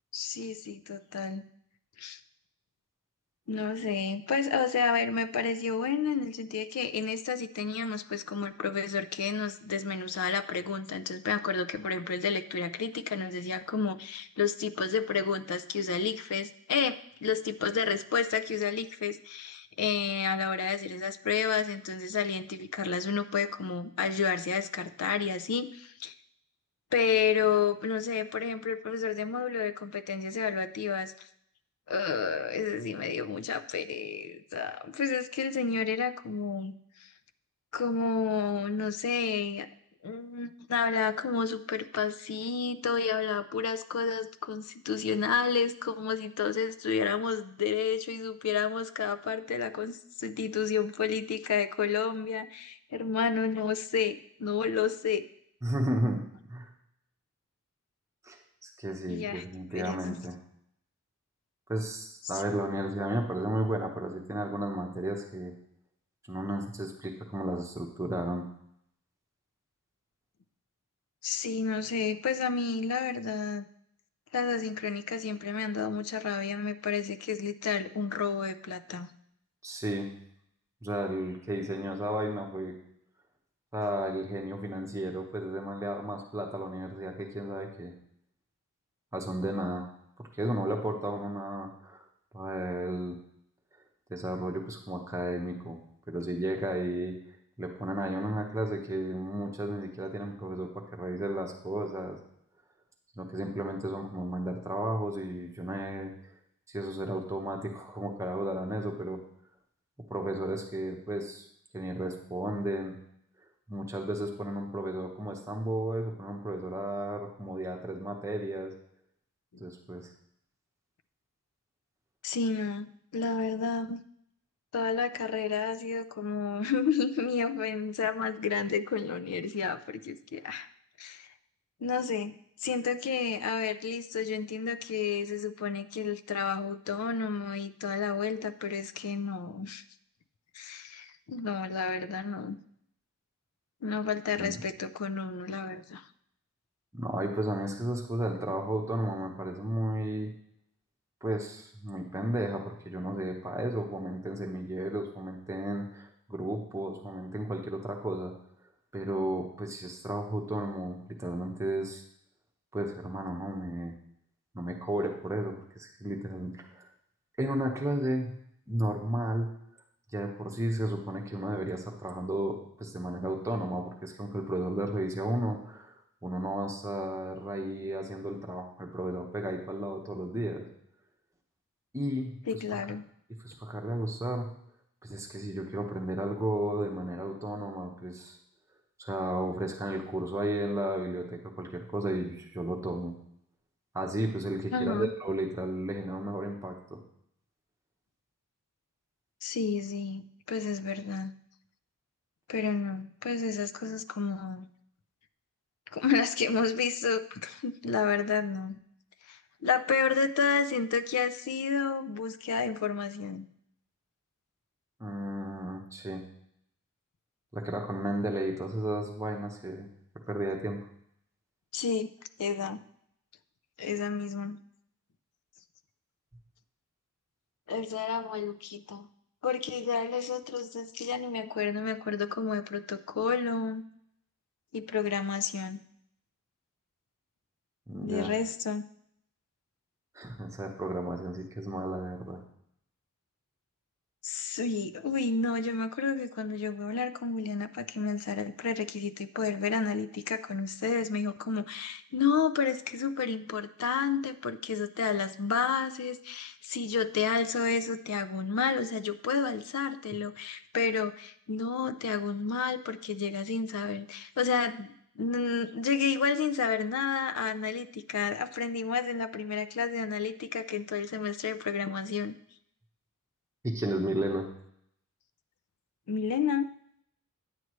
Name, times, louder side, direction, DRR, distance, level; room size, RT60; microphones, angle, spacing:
voice 1, 0.1-1.5 2.0-2.2 3.5-26.1 26.9-31.1 31.9-36.7 37.7-39.7 40.0-55.3 59.1-59.4 59.7-60.2 62.3-62.4 71.2-73.7 74.3-79.1 122.2-124.0 124.7-130.7 131.0-131.3 131.8-132.3 132.6-139.8 140.6-142.6 143.8-146.0 182.5-183.0 194.7-195.1 199.4-201.3 202.5-204.7 205.9-208.8 209.3-213.5 221.7-222.1 222.4-222.8 223.8-224.6 227.7-229.1 229.4-233.8 234.7-235.8 238.0-238.8 244.2-272.3 276.1-276.7, left 6 dB, 90° left, 11 dB, 0.5 m, -30 dB
voice 2, 55.6-56.2 56.5-56.7 58.3-58.4 58.6-60.4 61.7-65.5 66.3-68.5 79.6-80.1 80.8-82.7 83.7-87.9 89.1-89.9 90.4-92.0 92.3-93.2 94.1-95.8 96.1-97.1 97.6-102.2 103.2-106.1 106.7-109.2 110.1-111.4 111.7-113.0 113.7-118.7 119.6-120.1 144.4-144.6 146.9-150.3 151.2-158.3 158.9-162.0 162.7-163.9 164.5-166.9 167.4-168.3 168.7-169.5 170.1-175.9 176.2-180.7 181.9-182.3 183.4-184.5 185.0-188.4 189.0-193.1 193.9-197.0 215.0-216.2 217.5-219.9 220.3-220.8 237.9-238.3 240.2-242.4 273.6-274.5, right 1 dB, 15° right, 1 dB, 0.9 m, -33 dB
9.9 x 8.0 x 3.1 m, 0.70 s
head